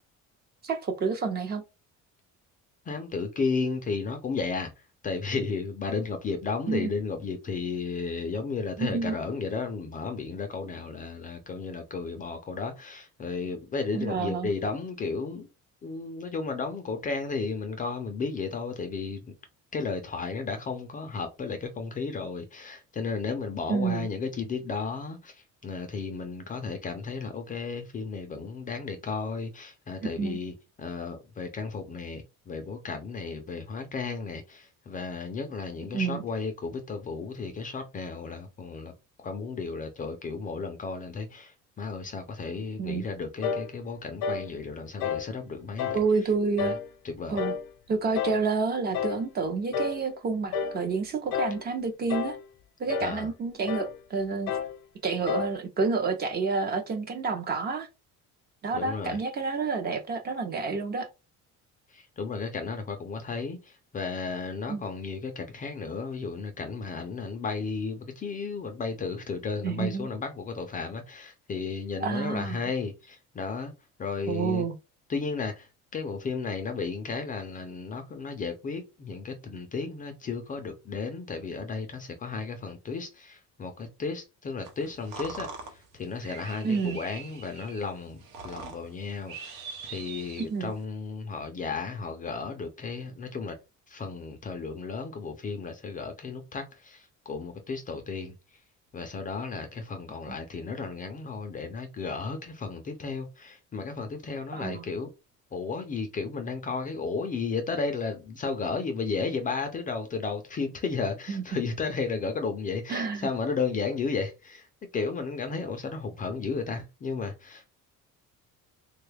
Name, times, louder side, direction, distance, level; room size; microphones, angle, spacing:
voice 1, 0.6-1.6 6.7-6.9 8.8-9.1 13.9-14.5 23.7-24.1 30.2-30.4 35.9-36.2 42.8-43.0 45.9-46.8 47.3-47.5 47.9-52.4 52.8-54.5 55.0-57.9 58.6-61.1 64.7-64.8 69.6-70.1 72.0-72.6 74.3-74.7 86.6-87.0 90.4-90.7 100.3-100.4 104.5-104.9 111.3-111.4 112.9-113.3, right 4 dB, 30° right, 0.5 m, -29 dB
voice 2, 2.9-4.7 5.0-15.5 15.8-19.3 19.7-30.5 30.8-38.9 39.2-46.0 46.6-46.8 47.0-47.4 53.0-53.3 58.7-59.2 61.9-73.7 74.0-74.7 75.1-93.5 93.9-98.3 98.9-105.1 105.5-114.7 114.9-117.7, left 4 dB, 25° left, 0.4 m, -34 dB
sound 1, 43.4-43.7 44.2-44.5 45.0-45.3 45.8-46.1 46.6-46.9 47.4-47.7 48.2-48.4 48.9-49.2 49.7-50.0 50.5-50.8 51.3-51.6 52.1-52.4 52.9-53.2 53.7-54.0 54.5-54.8 55.3-55.6, left 7 dB, 80° left, 0.7 m, -30 dB
sound 2, 84.6-90.8, right 5 dB, 90° right, 1.0 m, -43 dB
3.3 x 2.3 x 3.3 m
cardioid pair, 170°, 32 cm